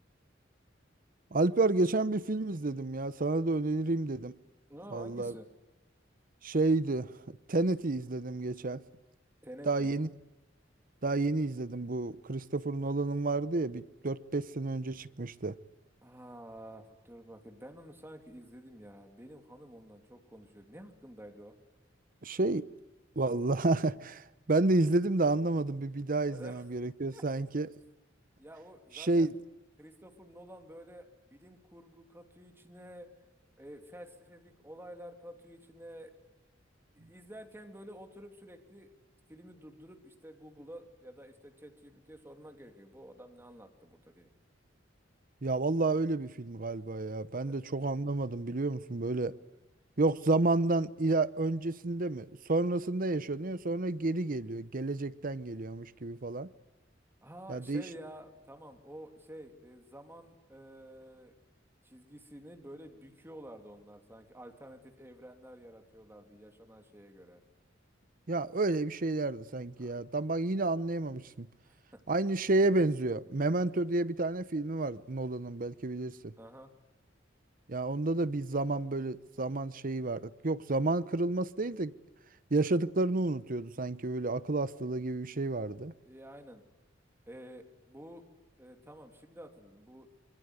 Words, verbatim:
Alper geçen bir film izledim ya. Sana da önereyim dedim. Ha, Vallahi hangisi? şeydi. Tenet'i izledim geçen. Tenet Daha mi? yeni daha yeni izledim. Bu Christopher Nolan'ın vardı ya, bir dört beş sene önce çıkmıştı. Ha, dur bakayım. Ben onu sanki izledim ya. Benim hanım ondan çok konuşuyor. Ne hakkındaydı o? Şey vallahi ben de izledim de anlamadım. Bir bir daha izlemem gerekiyor sanki. Ya o zaten Şey Christopher Nolan böyle bilim kurgu katıyor içine, e, felsefik olaylar katıyor içine. İzlerken böyle oturup sürekli filmi durdurup işte Google'a ya da işte ChatGPT'ye sormak gerekiyor. Bu adam ne anlattı burada diye. Ya vallahi öyle bir film galiba ya. Ben de çok anlamadım, biliyor musun? Böyle yok, zamandan ila öncesinde mi? Sonrasında yaşanıyor. Sonra geri geliyor. Gelecekten geliyormuş gibi falan. Ha, Ya şey değiş ya, tamam, o şey, e, zaman e, çizgisini böyle büküyorlardı onlar, sanki alternatif evrenler yaratıyorlardı yaşanan şeye göre. Ya öyle bir şeylerdi sanki ya. Tam bak, yine anlayamamışsın. Aynı şeye benziyor. Memento diye bir tane filmi var Nolan'ın, belki bilirsin. Aha. Ya onda da bir zaman, böyle zaman şeyi vardı. Yok, zaman kırılması değil de yaşadıklarını unutuyordu sanki, öyle akıl hastalığı gibi bir şey vardı. E, aynen. E, bu e, tamam, şimdi hatırladım. Bu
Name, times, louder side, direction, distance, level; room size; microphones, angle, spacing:
voice 1, 1.3-4.3 4.9-5.3 6.4-7.1 7.5-8.8 9.7-10.1 11.0-15.6 22.2-22.6 23.2-27.7 28.9-29.3 45.4-49.3 50.0-56.5 57.5-57.8 68.3-71.5 72.1-76.3 77.7-81.9 82.5-85.9, right 2 dB, 50° right, 0.9 m, -30 dB
voice 2, 4.7-5.5 9.4-10.0 16.0-21.5 26.3-26.6 27.1-27.2 28.4-29.3 29.8-31.0 31.3-33.1 33.6-36.1 36.9-38.9 39.3-44.3 47.4-47.6 57.2-61.4 61.8-67.4 69.8-69.9 71.6-71.7 76.4-76.7 86.0-86.6 87.3-88.2 88.6-90.1, equal, 15° right, 3.0 m, -50 dB
25.5 x 23.5 x 9.6 m
head